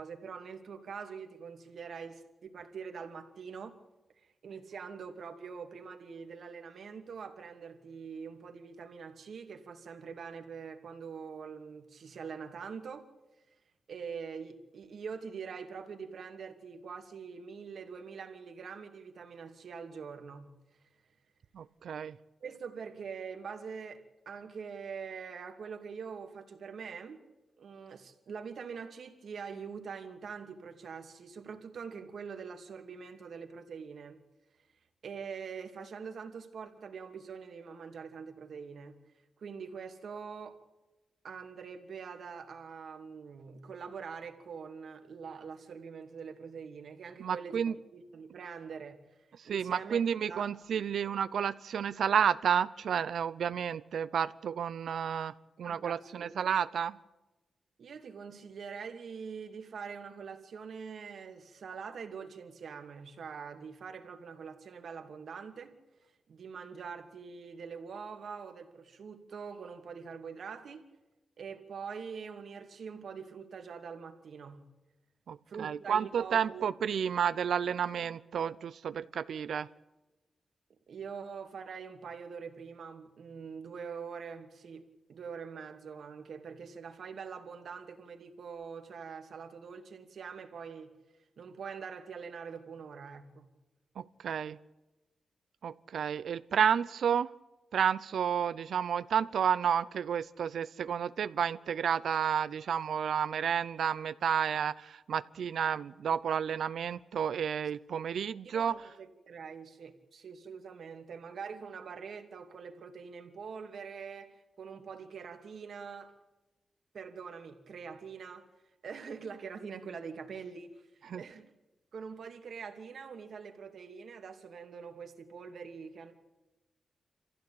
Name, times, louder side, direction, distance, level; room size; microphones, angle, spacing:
voice 1, 0.0-3.8 4.2-13.1 13.9-20.6 22.4-27.2 27.6-34.2 35.0-39.0 39.4-40.6 41.2-49.1 49.4-50.0 50.3-50.5 55.6-56.3 57.8-65.8 66.3-70.9 71.4-74.7 75.5-76.6 80.9-90.9 91.4-93.5 108.4-116.1 116.9-118.5 118.8-120.7 121.2-121.5 121.9-126.1, right 6 dB, 65° right, 2.6 m, -44 dB
voice 2, 21.5-22.2 47.2-47.7 49.4-55.3 55.6-57.0 75.3-79.7 94.0-94.6 95.6-97.3 97.7-108.8 121.1-121.2, right 8 dB, 85° right, 0.7 m, -31 dB
26.5 x 15.5 x 8.8 m
wide cardioid pair, 160°, 0 cm